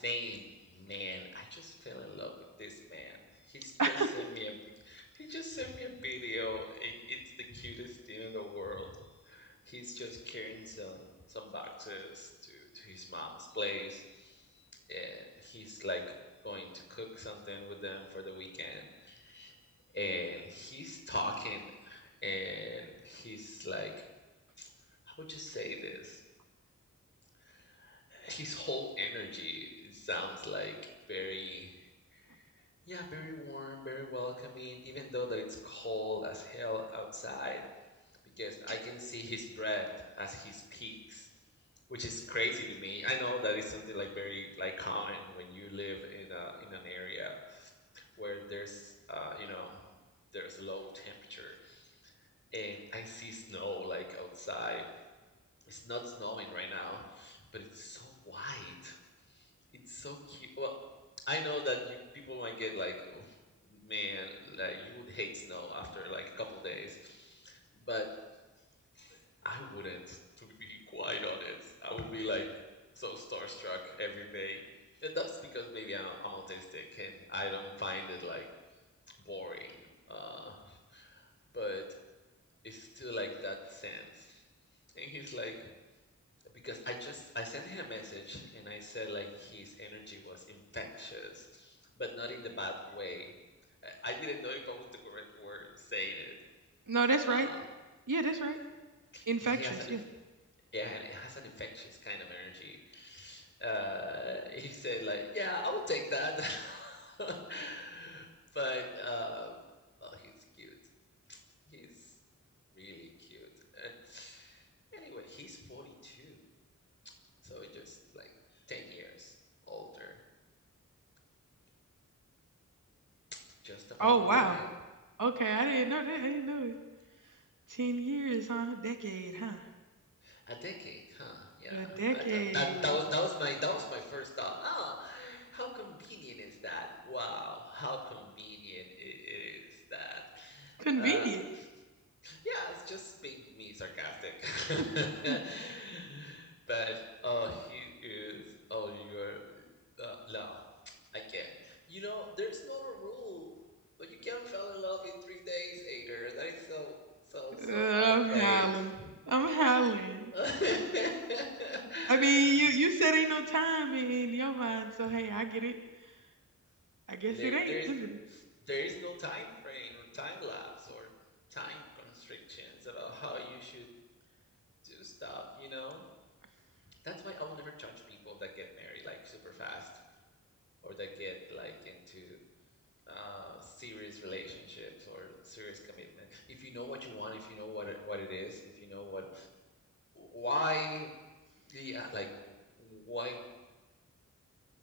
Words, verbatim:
saying, "Man, I just fell in love with this man." He's just sent me a he just sent me a video. It, it's the cutest thing in the world. He's just carrying some some boxes to, to his mom's place, and he's like going to cook something with them for the weekend. And he's talking, and he's like, how would you say this? His whole energy sounds like very, yeah, very warm, very welcoming, even though that it's cold as hell outside, because I can see his breath as he speaks, which is crazy to me. I know that is something like very like common when you live in a in an area where there's uh, you know there's low temperature, and I see snow like outside. It's not snowing right now, but it's so white. It's so cute. Well, I know that you, people might get like, "Oh, man, like you would hate snow after like a couple days," but I wouldn't. To be quite honest, I would be like so starstruck every day. And that's because maybe I'm, I'm autistic and I don't find it like boring. Uh, but it's still like that sense. And he's like, because I just, I sent him a message and I said like his energy was infectious, but not in the bad way. I I didn't know if I was the correct word saying it. No, that's right. Um, Yeah, that's right. he has Infectious. an, Yeah. yeah, and it has an infectious kind of energy. Uh, he said like, yeah, I will take that. But, uh, oh, he's cute. He's really cute. And anyway, he's forty-two. So just like ten years older. Just Oh about wow. right. Okay, I didn't know that. I didn't know it. Ten years, huh? Decade, huh? A decade, huh? Yeah. A I thought that, that was decade. that was my that was my first thought. Oh, how convenient is that? Wow, how convenient it is that. Uh, Convenient. yeah, it's just being me sarcastic. But oh, he is. Oh, you're. Uh, no, I can't. You know, there's no rule, but you can't fall in love in three days, Ader. That is so so Uh, so I'm outrage. howling. I'm howling. I mean, you you said ain't no time in, in your mind, so hey, I get it. I guess it there, ain't, there's is it? there is no time frame or time lapse or time constrictions about how you should do stuff. You know, that's why I will never judge people that get married like super fast or that get like into uh, serious relationships or serious commitment. If you know what you want, if you know what it, what it is, if you know what, why, yeah, like why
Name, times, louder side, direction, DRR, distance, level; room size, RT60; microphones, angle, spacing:
voice 1, 0.0-2.3 2.6-16.2 16.4-19.5 19.9-23.9 24.6-24.7 25.1-26.2 27.4-30.7 31.1-32.5 32.9-37.6 38.4-41.3 41.9-49.8 50.3-52.1 52.5-54.9 55.7-59.0 59.3-59.5 59.9-60.8 61.3-63.4 63.6-68.1 69.0-72.5 72.9-74.6 75.0-78.5 79.2-81.8 82.6-84.4 84.9-85.7 86.6-93.3 93.8-96.3 97.3-97.6 99.1-100.0 100.7-109.6 110.0-110.8 111.3-111.4 111.7-112.1 112.7-114.7 114.9-116.4 117.4-118.3 118.7-119.3 119.7-120.2 123.3-124.7 130.2-141.6 142.2-148.4 148.7-149.7 150.0-150.6 151.1-153.5 154.0-159.1 160.3-162.7 165.0-165.2 167.3-167.9 168.3-171.1 171.5-173.9 174.8-176.0 177.0-179.9 180.8-182.4 183.1-189.5 190.1-191.1 191.7-193.4, left 1 dB, 35° left, 4 dB, 6.2 m, -40 dB
voice 2, 96.9-97.5 98.1-98.6 99.3-100.0 124.0-124.6 125.2-126.7 127.7-129.6 131.7-132.8 140.8-141.4 145.3-145.4 157.6-158.9 159.3-160.3 162.1-165.8 167.1-168.2, right 3 dB, 85° right, 5 dB, 2.6 m, -30 dB
30.0 x 15.5 x 8.5 m, 1.2 s
wide cardioid pair, 40°, 31 cm